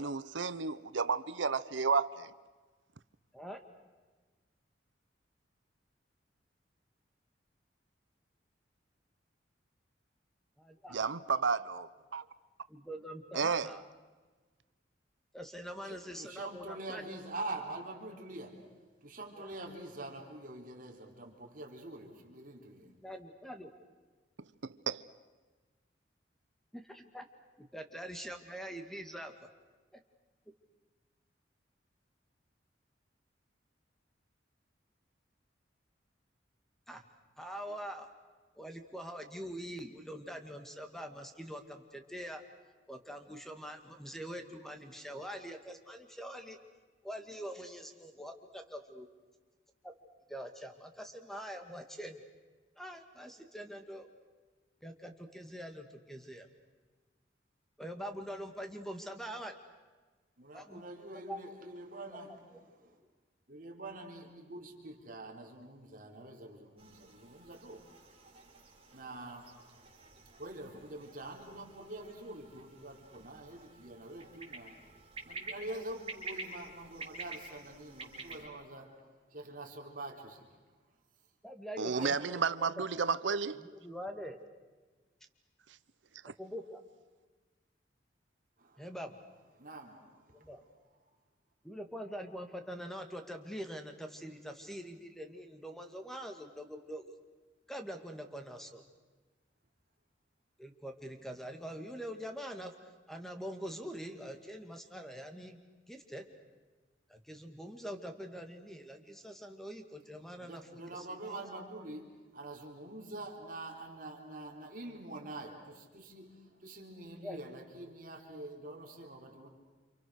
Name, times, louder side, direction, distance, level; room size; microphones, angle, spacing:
voice 1, 0.0-2.3 10.9-12.2 13.3-13.7 24.6-25.0 81.8-83.6 86.2-86.3, right 5 dB, 85° right, 0.8 m, -32 dB
voice 2, 10.6-11.0 12.7-13.8 15.3-17.1 19.4-19.5 23.0-23.7 26.7-27.3 27.6-29.4 29.9-30.0 36.9-37.0 37.4-38.1 38.6-42.4 42.9-46.6 47.0-49.1 49.8-49.9 50.3-52.2 52.8-54.1 54.8-56.5 57.8-59.6 60.5-60.8 61.3-61.4 62.1-62.2 62.5-63.0 81.4-83.2 83.6-84.4 86.4-86.8 88.8-89.2 90.3-90.6 91.6-97.2 97.7-98.8 100.6-105.6 105.9-106.3 107.1-111.4 117.2-117.4 117.9-118.0, equal, ahead, 2.1 m, -44 dB
voice 3, 15.8-18.7 19.0-23.0 60.4-62.4 62.8-63.0 63.5-67.9 68.2-68.3 68.9-69.5 70.4-74.7 75.2-80.6 81.9-82.1 88.6-88.8 89.6-90.5 110.4-119.5, right 2 dB, 50° right, 3.7 m, -45 dB
sound 1, 66.8-78.5, right 3 dB, 30° right, 4.4 m, -49 dB
29.5 x 27.5 x 6.4 m
head